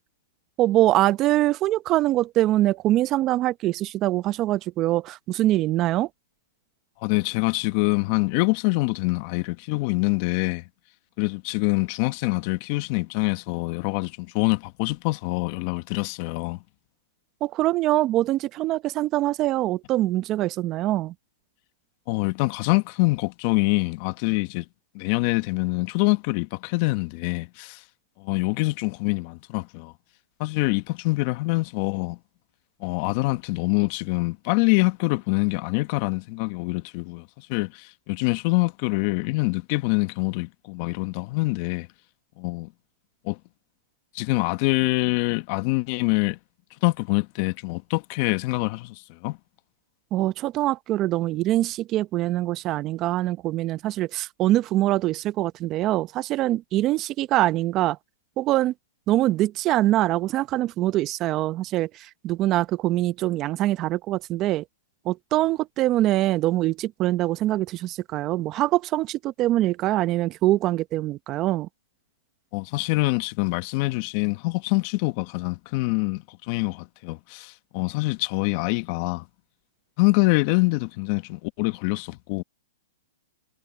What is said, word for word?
어, 뭐 아들 훈육하는 것 때문에 고민 상담할 게 있으시다고 하셔가지고요. 무슨 일 있나요? 아, 네, 제가 지금 한 일곱 살 정도 되는 아이를 키우고 있는데, 그래도 지금 중학생 아들 키우시는 입장에서 여러 가지 좀 조언을 받고 싶어서 연락을 드렸어요. 어, 그럼요. 뭐든지 편하게 상담하세요. 어떤 문제가 있었나요? 어, 일단 가장 큰 걱정이 아들이 이제 내년에 되면은 초등학교를 입학해야 되는데, 어, 여기서 좀 고민이 많더라고요. 사실 입학 준비를 하면서 어, 아들한테 너무 지금 빨리 학교를 보내는 게 아닐까라는 생각이 오히려 들고요. 사실 요즘에 초등학교를 일 년 늦게 보내는 경우도 있고 막 이런다고 하는데, 어, 어, 지금 아들, 아드님을 초등학교 보낼 때 좀 어떻게 생각을 하셨었어요? 어, 초등학교를 너무 이른 시기에 보내는 것이 아닌가 하는 고민은 사실 어느 부모라도 있을 것 같은데요. 사실은 이른 시기가 아닌가 혹은 너무 늦지 않나라고 생각하는 부모도 있어요. 사실 누구나 그 고민이 좀 양상이 다를 것 같은데 어떤 것 때문에 너무 일찍 보낸다고 생각이 드셨을까요? 뭐 학업 성취도 때문일까요? 아니면 교우 관계 때문일까요? 어, 사실은 지금 말씀해주신 학업 성취도가 가장 큰 걱정인 것 같아요. 어, 사실 저희 아이가 한글을 떼는데도 굉장히 좀 오래 걸렸었고,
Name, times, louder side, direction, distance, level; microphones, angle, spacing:
voice 1, 0.6-6.1 17.4-21.1 50.1-58.0 58.4-58.7 59.1-64.6 65.0-71.7, right 15 dB, 30° right, 0.9 m, -23 dB
voice 2, 7.0-10.6 11.2-16.6 22.1-24.6 24.9-27.8 28.2-29.9 30.4-32.2 32.8-41.9 42.4-42.7 43.2-43.4 44.1-46.4 46.8-49.4 72.5-79.2 80.0-82.4, left 24 dB, 45° left, 1.3 m, -25 dB
hypercardioid pair, 135°, 0 cm